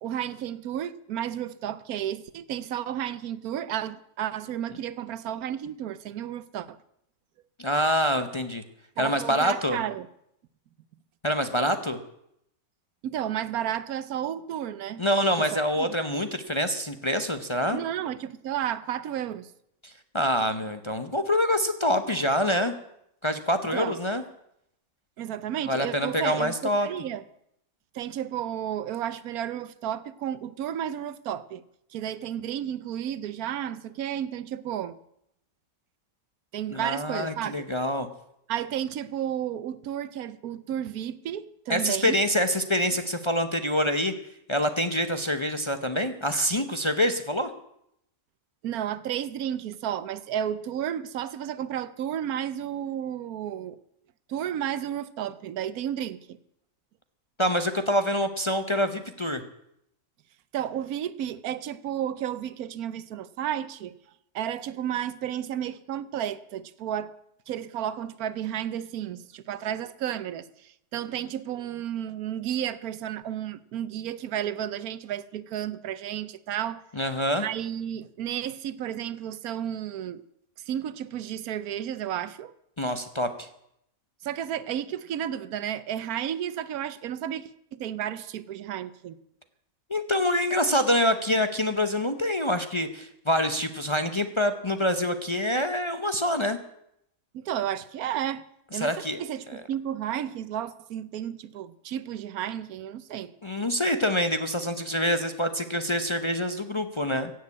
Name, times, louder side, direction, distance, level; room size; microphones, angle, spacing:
voice 1, 0.0-6.8 9.0-10.1 13.0-15.0 15.4-15.5 15.8-16.0 17.7-19.5 23.6-23.9 25.2-26.5 26.8-27.2 27.9-31.6 31.9-35.0 36.5-37.5 38.5-42.2 48.6-53.8 54.3-56.4 60.5-64.0 64.3-67.1 67.5-76.8 77.4-80.2 80.7-82.5 84.2-89.2 97.3-98.4 98.7-98.9 99.2-103.3, right 10 dB, 85° right, 1.2 m, -32 dB
voice 2, 7.6-8.6 9.0-9.8 11.2-12.0 15.0-17.8 19.8-22.7 23.2-24.2 25.7-26.9 36.7-38.1 41.7-44.1 44.5-47.5 57.4-59.4 76.9-77.4 82.8-83.5 89.9-96.6 98.8-99.2 99.5-99.6 103.4-107.3, equal, 25° left, 0.7 m, -26 dB
16.0 x 7.7 x 8.4 m
omnidirectional pair, 1.5 m